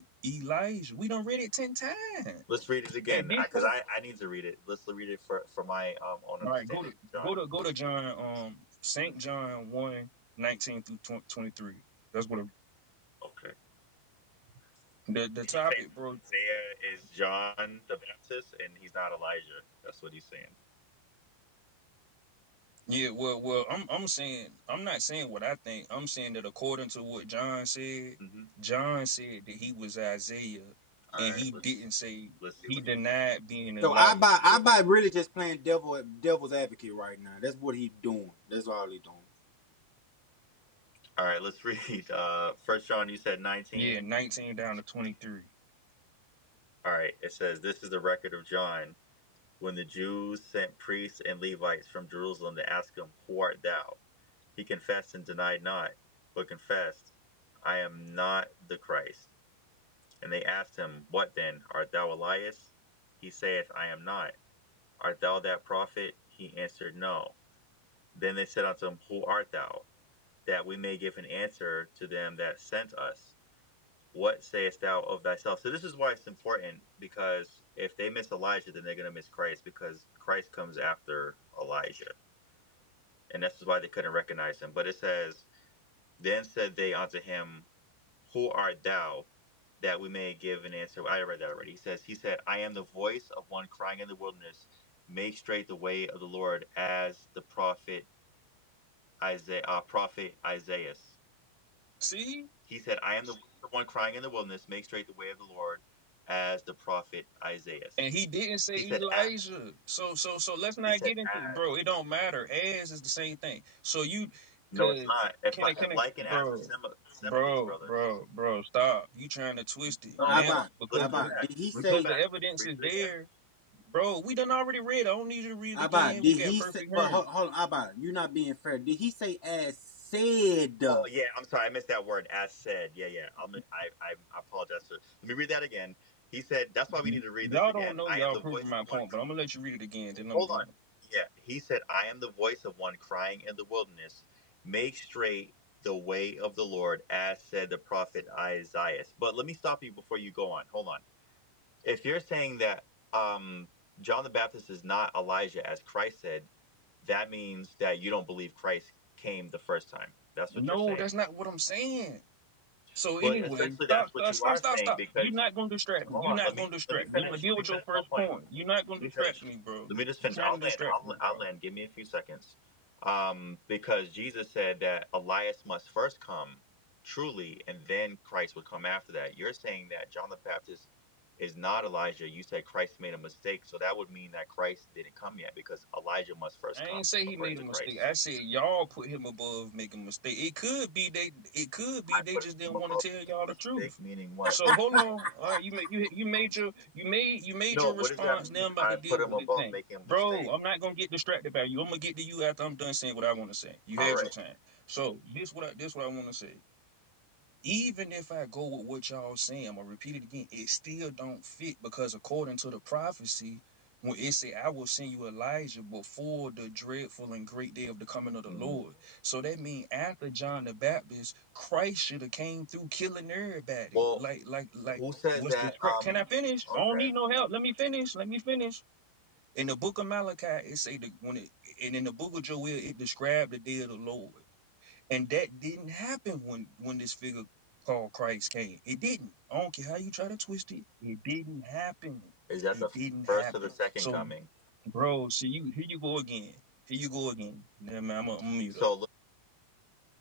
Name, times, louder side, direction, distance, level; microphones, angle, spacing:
voice 1, 0.2-2.4 3.1-3.7 6.4-10.1 10.4-11.8 12.1-12.5 15.1-16.2 22.9-28.2 28.6-30.7 31.2-32.3 32.6-34.2 43.7-45.5 102.0-102.5 108.0-114.5 114.8-115.1 115.6-116.0 116.3-116.7 117.2-120.6 120.9-121.3 121.7-123.3 123.9-127.2 137.0-140.6 160.5-162.2 163.0-169.9 170.3-171.4 186.7-193.9 194.5-199.7 200.1-204.5 204.9-206.6 207.6-213.6 214.0-225.0 225.3-228.8 229.6-234.3 234.8-237.5 237.9-242.3 242.7-243.5 244.0-244.3 244.9-246.5 246.9-248.9, right 5 dB, 70° right, 8.5 m, -34 dB
voice 2, 2.5-6.8 7.1-7.3 13.4-13.5 15.7-15.8 16.3-20.4 28.2-28.5 31.1-31.6 32.4-32.7 41.2-44.0 46.8-48.9 49.6-54.0 54.6-55.9 56.4-57.0 57.6-59.2 60.2-62.6 63.2-64.3 65.0-66.1 66.4-67.3 68.1-69.8 70.5-73.2 74.1-77.5 77.8-82.1 83.3-85.4 86.2-87.6 88.3-89.2 89.8-94.6 95.1-98.0 99.2-101.1 102.7-103.4 103.7-105.8 106.3-107.9 108.8-109.3 110.9-111.6 114.7-116.4 116.7-117.3 117.7-117.9 119.9-120.6 120.9-121.5 121.7-122.2 122.6-123.1 130.9-135.9 136.3-138.6 138.9-139.0 140.3-140.6 141.1-144.2 144.6-145.5 145.8-151.0 151.8-152.8 153.1-153.7 154.0-156.5 157.0-158.9 159.2-160.1 160.4-160.6 160.9-161.0 162.9-165.3 166.1-167.3 167.7-168.3 169.0-169.3 169.9-172.5 173.0-176.6 177.0-180.8 181.4-187.0 187.4-187.9 192.1-193.0 193.8-194.6 197.7-200.0 200.3-200.5 204.0-204.3 218.5-218.8 223.9-224.2 225.0-226.2 226.7-227.1 242.5-243.0 243.3-244.5 248.8-249.1, left 2 dB, 25° left, 5.1 m, -34 dB
voice 3, 33.8-39.2 120.2-120.7 121.0-121.3 121.6-122.1 125.7-126.6 126.9-129.7 130.1-131.0 194.4-195.0 195.5-195.6, left 1 dB, 75° left, 1.0 m, -27 dB
omnidirectional pair, 5.5 m